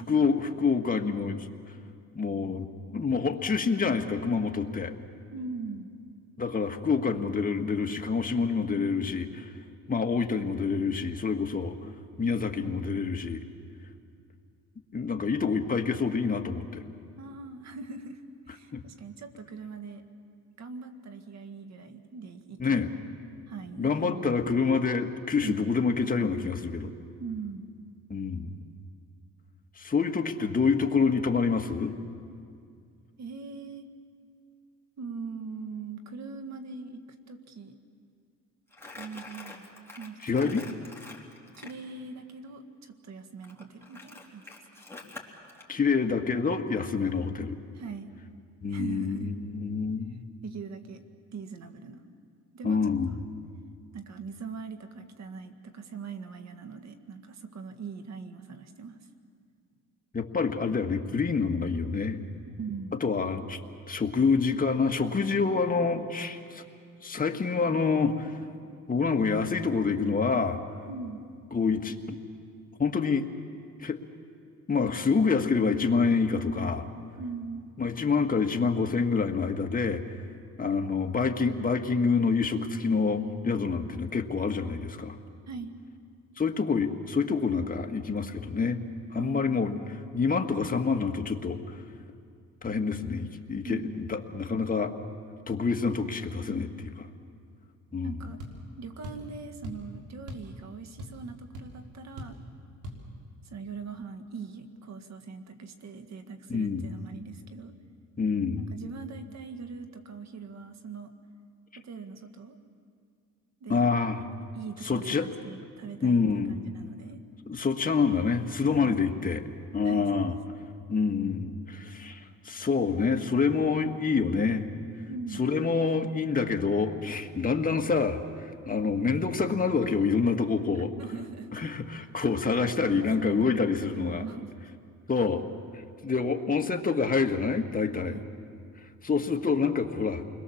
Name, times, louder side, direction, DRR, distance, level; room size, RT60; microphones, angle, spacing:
voice 1, 0.0-1.5 2.1-4.9 6.4-9.5 9.9-11.8 12.2-13.4 14.9-16.8 18.7-18.8 22.6-22.9 23.8-26.9 28.1-28.6 29.8-31.9 40.2-40.6 45.7-47.6 48.6-50.2 52.6-53.2 60.1-62.3 63.0-63.6 63.9-66.6 67.0-68.4 68.9-70.6 71.5-72.2 72.8-73.2 73.8-74.0 74.7-76.9 77.8-80.0 80.6-85.2 86.4-88.8 89.1-91.8 92.6-94.9 95.5-97.1 97.9-98.3 106.5-106.9 108.2-108.6 113.7-114.2 114.8-115.3 116.0-116.5 117.5-119.4 119.7-120.3 120.9-124.7 125.4-130.9 131.5-134.2 135.1-135.4 135.7-138.2 139.0-140.2, left 5 dB, 30° left, 4 dB, 1.7 m, -27 dB
voice 2, 5.3-5.9 17.2-20.1 20.6-22.9 23.5-24.6 25.4-25.7 27.2-27.7 33.2-33.9 35.0-37.8 39.0-39.7 40.0-40.7 41.6-44.8 47.7-48.1 48.7-49.3 50.4-51.0 51.3-52.0 52.5-52.9 53.9-59.0 62.6-63.0 70.9-71.2 77.2-77.7 85.5-85.7 89.2-89.8 93.6-94.1 98.0-98.4 98.8-102.4 103.4-107.8 108.6-111.1 111.8-112.6 113.6-114.2 114.6-117.2 118.8-119.0 119.8-120.6 125.1-125.4 130.8-131.5 132.4-132.5 132.9-133.6 133.9-134.5 138.0-138.3, right 5 dB, 60° right, 7 dB, 1.9 m, -41 dB
Crumpling crinkling, 38.7-41.8 43.4-45.7, left 3 dB, 10° left, 3.3 m, -46 dB
sound 1, 98.4-98.6 99.0-99.3 99.6-99.9 100.3-100.5 100.8-101.3 101.5-101.7 102.2-102.4 102.8-103.0, equal, 85° right, 3.7 m, -40 dB
29.0 x 21.5 x 7.2 m, 2.3 s
cardioid pair, 90°, 30 cm